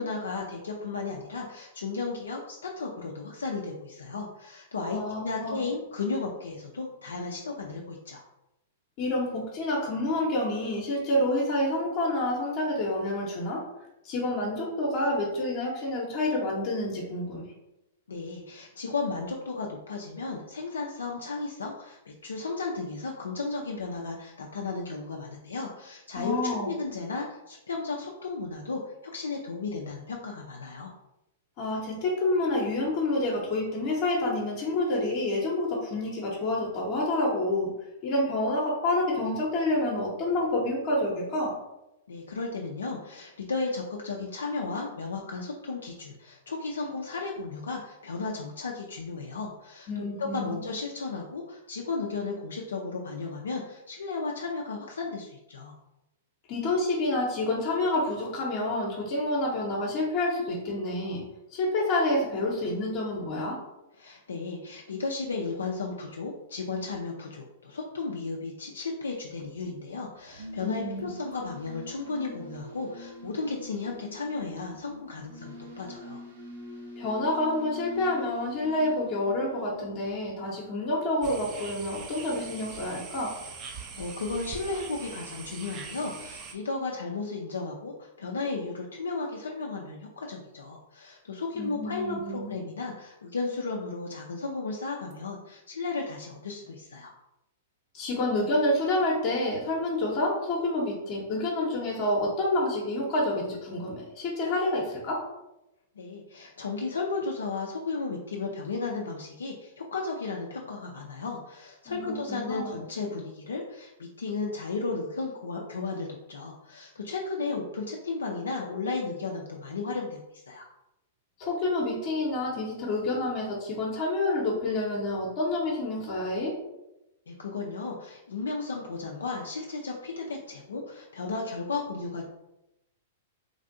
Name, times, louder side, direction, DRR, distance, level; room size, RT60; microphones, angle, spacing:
voice 1, 0.0-8.2 18.1-28.8 29.1-30.9 42.1-55.8 64.0-76.2 83.7-97.1 106.0-120.6 127.3-132.2, left 3 dB, 80° left, 0 dB, 0.3 m, -34 dB
voice 2, 4.9-5.7 9.0-13.6 14.0-17.5 26.2-26.7 31.6-37.7 38.0-41.6 49.9-50.6 56.5-61.2 61.5-63.6 70.6-71.1 77.0-83.3 91.5-92.6 97.9-105.2 111.9-112.7 121.4-126.5, left 1 dB, 45° left, -3 dB, 0.7 m, -28 dB
sound 1, 70.2-80.6, left 1 dB, 70° right, 0.6 m, -44 dB
sound 2, 81.2-86.5, right 5 dB, 30° right, 0.4 m, -42 dB
3.2 x 2.5 x 2.5 m, 0.92 s
hypercardioid pair, 110°, 0 cm